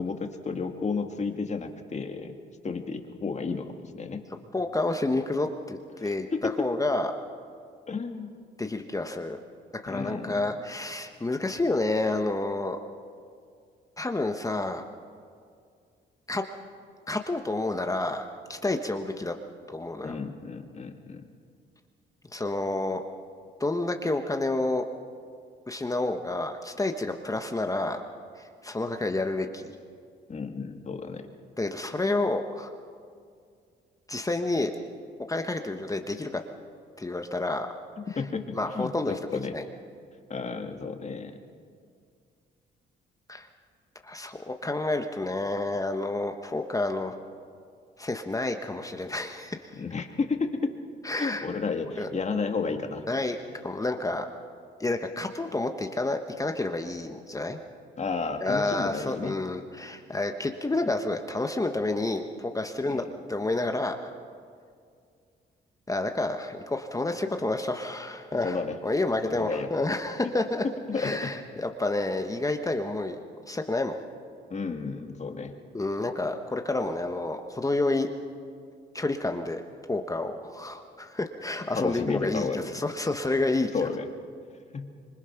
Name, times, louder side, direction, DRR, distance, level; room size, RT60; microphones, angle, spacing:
voice 1, 0.0-2.3 2.6-4.2 6.0-6.7 7.9-8.3 9.9-10.5 20.0-21.2 30.3-31.2 38.1-38.4 38.7-39.5 40.3-41.3 49.8-50.7 51.2-53.0 58.0-59.4 62.9-63.0 68.4-68.8 69.3-69.7 70.9-71.3 74.5-75.6 81.8-82.8 83.7-84.1 84.7-84.9, left 4 dB, 35° left, 5 dB, 2.1 m, -32 dB
voice 2, 4.5-6.3 6.6-7.1 8.6-9.4 9.8-12.8 14.0-14.8 16.3-16.4 17.1-19.3 19.7-20.2 22.3-23.0 23.6-24.9 25.7-28.0 28.4-29.7 31.6-32.7 34.1-34.7 35.3-36.4 37.0-37.7 38.5-39.1 39.5-39.7 43.3-43.5 44.0-47.1 48.0-49.8 51.0-51.5 52.0-52.1 53.1-53.4 53.6-54.3 54.8-57.6 58.4-63.9 65.9-70.6 71.0-73.2 73.5-74.0 75.7-78.1 78.9-79.6 79.9-83.9, left 2 dB, 15° left, 5 dB, 1.3 m, -29 dB
26.0 x 23.0 x 6.0 m, 2.2 s
cardioid pair, 90°, 20 cm